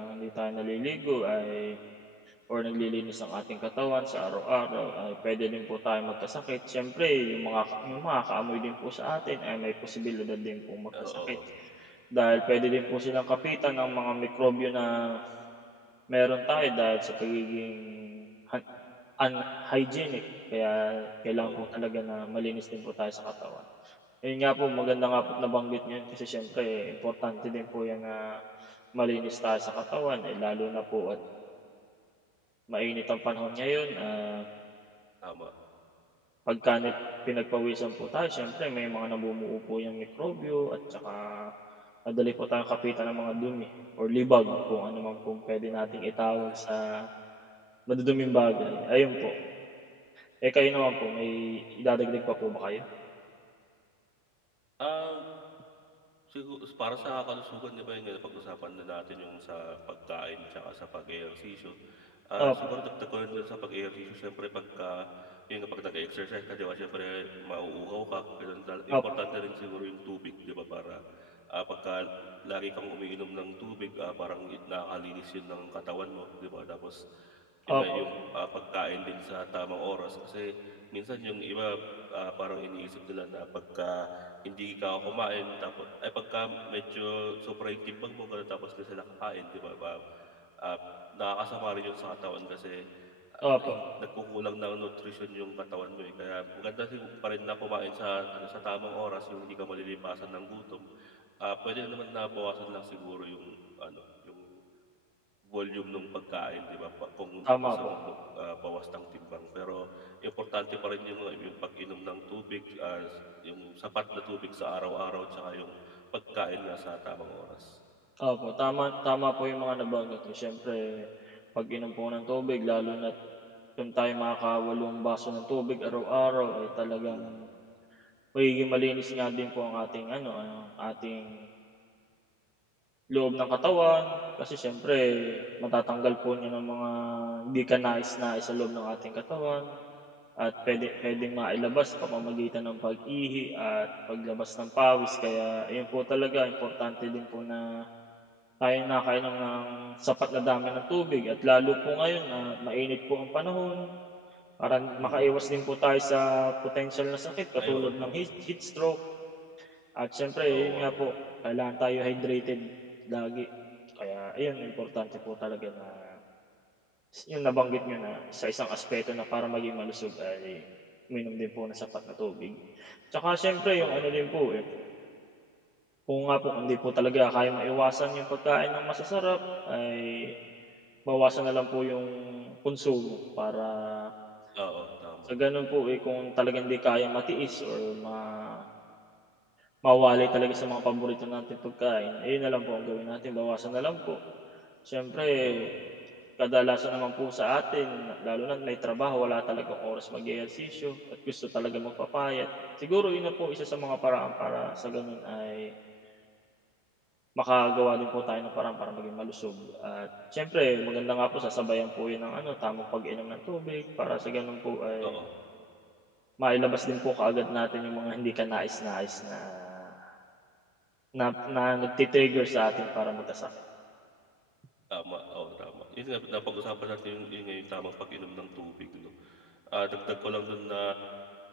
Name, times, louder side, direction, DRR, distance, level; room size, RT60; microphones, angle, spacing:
voice 1, 0.0-1.8 2.5-10.9 11.3-11.4 11.8-15.2 16.1-18.6 19.2-20.2 20.5-23.5 23.8-23.9 24.2-31.2 32.7-34.4 36.5-36.9 37.3-41.5 42.0-47.1 47.9-49.3 50.2-52.8 62.4-62.5 68.9-69.0 77.7-77.8 93.4-93.6 107.4-107.8 118.2-123.1 123.8-127.5 128.3-131.5 133.1-139.7 140.4-147.9 148.6-154.0 154.6-159.0 159.6-159.7 159.9-161.1 161.4-162.7 163.1-163.5 164.0-166.2 167.1-170.6 171.1-171.9 172.2-174.6 176.1-179.4 179.6-180.3 181.1-184.1 185.3-188.6 189.8-194.2 194.8-195.7 196.4-201.0 201.3-202.5 202.8-205.7 207.4-215.2 216.4-220.2 221.1-223.5, right 1 dB, 15° right, 0 dB, 1.7 m, -30 dB
voice 2, 10.9-11.4 21.4-21.6 35.2-35.5 46.5-46.6 54.8-55.3 56.3-72.1 72.4-77.4 77.7-81.8 82.1-90.8 91.1-92.8 93.5-104.6 105.4-107.5 107.9-113.2 113.4-117.8 127.1-127.3 140.7-140.8 141.1-141.3 155.0-155.3 157.6-158.2 160.5-160.9 173.8-174.0 184.5-185.3 195.4-195.7 215.0-215.3 224.9-230.9, right 2 dB, 40° right, 3 dB, 3.2 m, -38 dB
29.5 x 24.5 x 5.0 m, 2.3 s
figure-of-eight pair, 90°, 0 cm